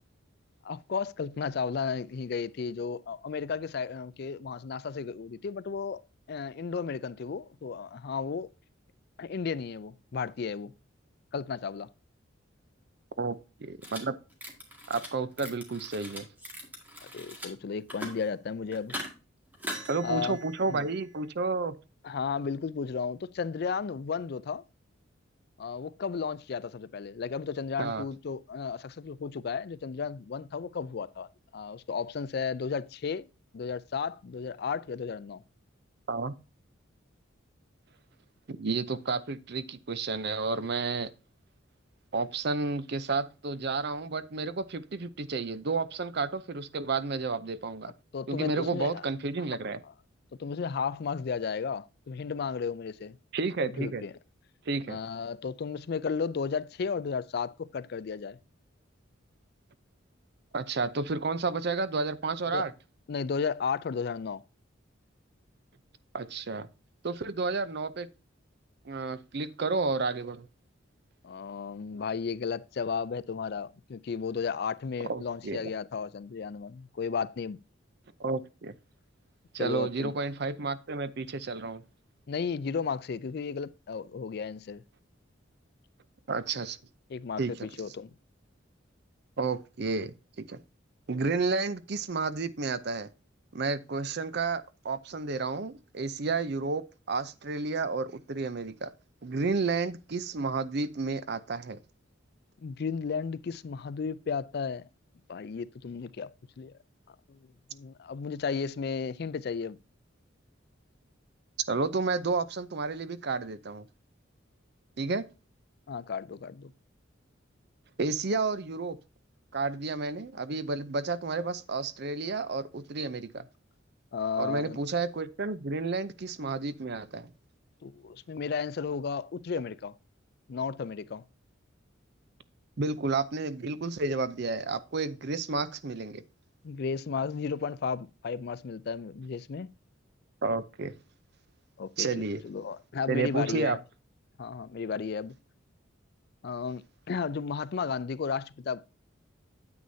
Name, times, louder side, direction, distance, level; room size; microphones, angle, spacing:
voice 1, 0.6-6.0 6.3-8.5 9.2-10.7 11.3-11.9 17.1-18.9 20.0-20.4 20.7-20.9 22.0-24.6 25.6-33.3 33.5-35.4 48.1-49.0 50.4-53.2 53.7-54.1 54.9-58.4 62.5-62.7 63.1-64.4 71.2-77.6 79.6-80.1 82.3-84.8 87.1-87.4 87.8-88.1 102.6-104.8 105.3-106.8 107.3-107.4 107.7-109.8 115.9-116.7 124.1-124.8 127.8-130.0 130.5-131.2 136.6-139.7 141.8-142.1 142.4-143.8 144.4-145.4 146.4-148.9, left 5 dB, 55° left, 0.4 m, -34 dB
voice 2, 13.2-14.2 14.9-16.3 19.9-21.8 27.8-28.0 36.1-36.3 38.5-41.1 42.1-47.9 48.3-49.8 53.3-54.0 54.7-55.0 60.5-62.7 66.1-66.7 67.0-68.1 68.9-70.5 75.0-75.7 78.2-78.7 79.5-81.8 86.3-86.8 87.4-87.7 89.4-90.6 91.1-93.1 93.5-98.9 99.2-101.8 111.7-113.8 115.0-115.3 118.0-119.0 119.5-123.4 124.4-127.3 132.8-136.2 140.4-140.9 142.0-142.4 143.1-143.8, right 4 dB, 55° right, 0.6 m, -31 dB
sound 1, 13.8-14.0 14.3-15.1 15.4-17.5 17.8-18.3 18.7-19.1 19.5-21.0, equal, 10° right, 1.9 m, -41 dB
9.4 x 8.1 x 2.7 m
head